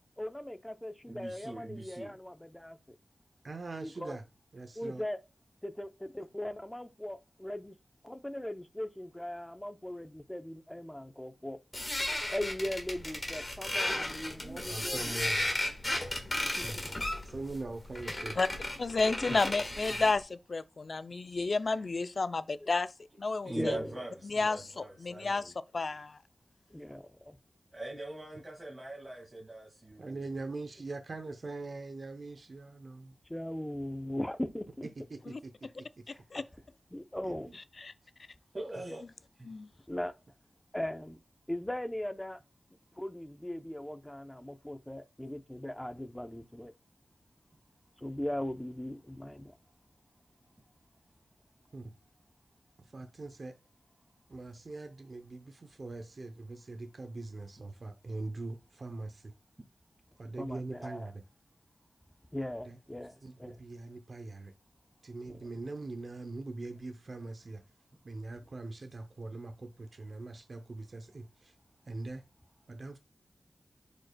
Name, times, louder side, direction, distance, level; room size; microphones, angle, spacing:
voice 1, 0.2-3.0 3.8-4.2 4.8-5.2 5.6-7.8 8.0-11.6 12.3-15.2 16.6-16.7 21.7-21.8 22.6-22.7 23.5-24.0 26.7-27.4 33.3-34.9 36.1-36.4 36.9-37.5 39.9-40.1 40.7-41.2 41.5-42.4 43.0-46.7 48.0-49.6 60.4-61.1 62.3-63.6 65.2-65.4, left 1 dB, 10° left, 0.6 m, -39 dB
voice 2, 1.1-2.2 23.4-25.5 27.7-30.3 38.5-39.0 39.4-39.5, right 2 dB, 25° right, 1.9 m, -42 dB
voice 3, 3.4-4.2 4.5-5.0 14.4-15.5 16.6-17.0 17.2-18.4 19.3-19.4 19.9-20.0 30.0-33.2 35.0-36.1 36.4-36.5 37.2-37.6 51.7-51.9 52.8-53.5 54.3-59.3 60.2-61.2 62.7-62.8 63.2-64.5 65.0-67.6 68.0-71.5 71.9-72.2 72.7-73.0, right 2 dB, 55° right, 0.6 m, -42 dB
sound 1, 11.7-20.2, left 1 dB, 30° left, 1.4 m, -35 dB
voice 4, 18.8-22.9 23.2-23.7 24.2-25.4 25.7-26.2 36.3-36.4 37.8-37.9 39.5-39.7, left 3 dB, 55° left, 0.4 m, -31 dB
10.5 x 5.2 x 2.2 m
wide cardioid pair, 90°, 0 cm